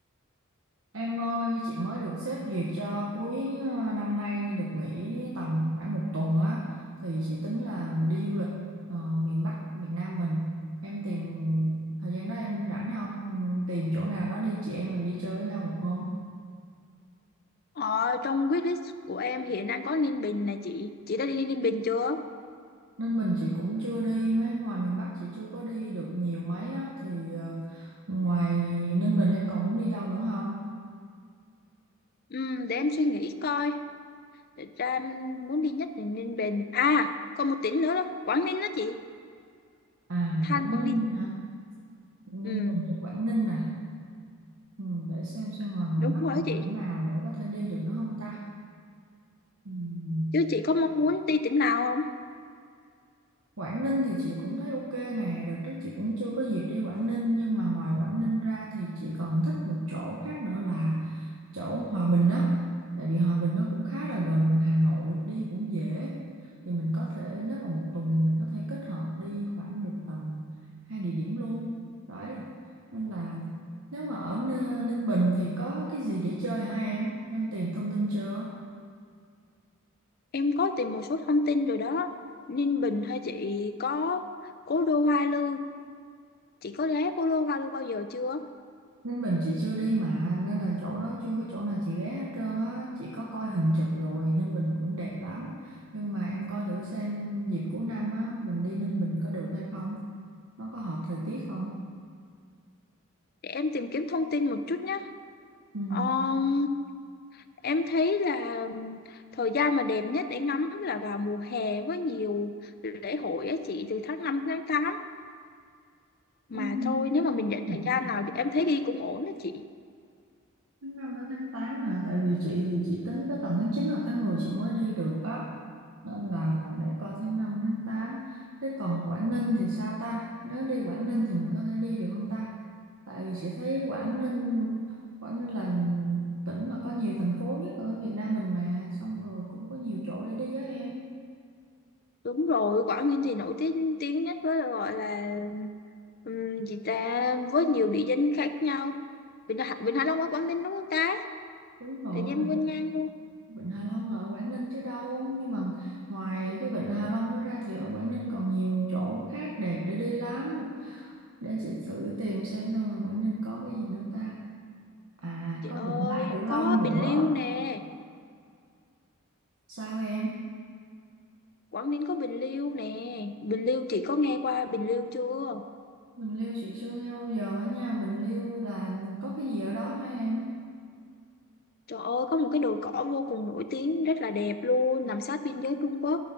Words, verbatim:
Em ơi, chị mới được sếp duyệt cho cuối ờ, năm nay được nghỉ tầm khoảng một tuần á, thì chị tính là đi du lịch ờ, miền Bắc Việt Nam mình. Em tìm thời gian đó em rảnh không? Ừm, Tìm chỗ nào đó đi chị em mình đi chơi với nhau được không? Ờ, Trong wishlist của em hiện đang có Ninh Bình này chị. Chị đã đi Ninh Bình chưa? Nên mình chị cũng chưa đi mấy ngoài miền Bắc chị chưa có đi được nhiều mấy á, thì ờ, ngoài Ninh Bình em còn muốn đi đâu nữa không? Ừ, để em suy nghĩ coi. Thật ra em muốn đi nhất là Ninh Bình. À, còn một tỉnh nữa đó, Quảng Ninh đó chị. À, Than Quảng Quảng Ninh Ninh. hả? Ninh Bình Ừ, thì Quảng Ninh à? Ừ, để xem xem ngoài miền đúng Bắc rồi đó còn tỉnh chị. nào để có thể đi được nữa không ta? Ừ. Chứ chị có mong muốn đi tỉnh nào không? Quảng Ninh thì chị cũng thấy ok nè, đợt trước chị cũng chưa có dịp đi Quảng Ninh, nhưng mà ngoài Quảng Ninh ra thì chị còn thích một chỗ khác nữa là chỗ Hòa Bình á. Tại vì Hòa Bình nó cũng khá là gần Hà Nội, đi cũng dễ. Thì mình có thể nếu mà một tuần thì mình có thể kết hợp đi khoảng được tầm hai địa điểm luôn. Đấy. Nên là nếu mà ở Ninh Ninh Bình thì có cái gì để chơi hả em? Em tìm thông tin chưa? Em có tìm một số thông tin rồi đó. Ninh Bình hay chị có Cố đô Hoa Lư. Chị có ghé Cố đô Hoa Lư bao giờ chưa? Ninh Bình chị chưa đi mà, nên là chỗ đó chưa có chỗ nào chị ghé hết trơn á. Chị có coi hình chụp rồi, Ninh Bình cũng đẹp lắm. Nhưng mà em coi thử xem dịp cuối năm á mình đi Ninh Bình có được hay không, nó có hợp thời tiết không. Để em tìm kiếm thông tin một chút nhé. Ừ. Em thấy là thời gian mà đẹp nhất để ngắm là vào mùa hè với nhiều lễ hội á chị, từ tháng năm đến tháng tám. Ừ. Mà thôi, nếu mà mình nhận thời gian nào thì em thấy đi cũng ổn đó chị. Tháng năm đến tháng tám hả? Tại vì chị thì chị tính tới tầm tháng chín hoặc tháng mười chị mới đi được á, nên là để coi tháng năm tháng tám. Thế còn Quảng Ninh thì sao ta? Nếu đi Quảng Ninh thì mình có thể đi được không ta? Tại vì chị thấy Quảng Ninh Quảng Ninh là tỉnh mà có nhiều thành phố nhất ở Việt Nam mình mà, xong rồi cũng có nhiều chỗ để đi với em. Đúng rồi, Quảng Ninh thì nổi tiếng tiếng nhất với gọi là um, gì ta, với nhiều địa danh khác nhau. Vịnh Hạ Vịnh Hạ Long ở Quảng Ninh đúng không ta? Đúng Tự nhiên rồi, quên ngang luôn. Vịnh Hạ Long là ở Quảng Ninh chứ đâu. Nhưng mà ngoài cái Vịnh Hạ Long đó ra thì ở Quảng Ninh còn nhiều chỗ khác đẹp để đi lắm. Để chị thử tìm xem đâu là Quảng Ninh có cái gì nữa ta. À, Chị có Vịnh Hạ Tử ơi, có Long Bình Liêu nữa. nè. Sao em? Quảng Ninh có Bình Liêu nè. Bình Liêu chị có nghe qua Bình Liêu chưa? Bình Liêu chị chưa nghe bao giờ á nha. Bình Liêu là có cái gì ở đó hả em? Trời ơi, có một cái đồi cỏ vô cùng nổi tiếng, rất là đẹp luôn, nằm sát biên giới Trung Quốc.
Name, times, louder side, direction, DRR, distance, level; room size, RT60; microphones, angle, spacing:
voice 1, 0.9-6.7 7.0-8.6 8.9-10.6 10.8-16.1 23.0-30.6 40.1-41.3 42.3-43.7 44.8-48.4 49.6-50.4 53.6-62.5 63.0-66.2 66.6-70.5 70.9-71.7 72.1-72.5 72.9-73.6 73.9-78.5 89.0-100.1 100.6-101.8 105.7-106.1 116.5-117.0 117.6-117.9 120.8-125.5 126.0-132.5 133.1-134.8 135.2-141.0 151.8-152.6 153.5-161.1 161.4-164.4 165.2-167.3 169.7-170.4 176.2-180.5, right 1 dB, 70° right, -3 dB, 1.1 m, -30 dB
voice 2, 17.8-18.8 19.1-22.2 32.3-33.8 34.6-37.1 37.4-39.0 40.4-41.0 42.4-42.8 46.0-46.6 50.3-52.0 80.3-82.1 82.5-84.2 84.7-85.6 86.6-88.4 103.4-105.0 105.9-106.7 107.6-112.5 112.8-115.0 116.5-119.5 142.2-145.7 146.2-148.9 149.5-151.2 152.1-153.1 165.6-167.8 171.7-175.6 181.9-186.2, left 3 dB, 45° left, 10 dB, 0.5 m, -28 dB
11.0 x 6.4 x 6.0 m, 2.2 s
head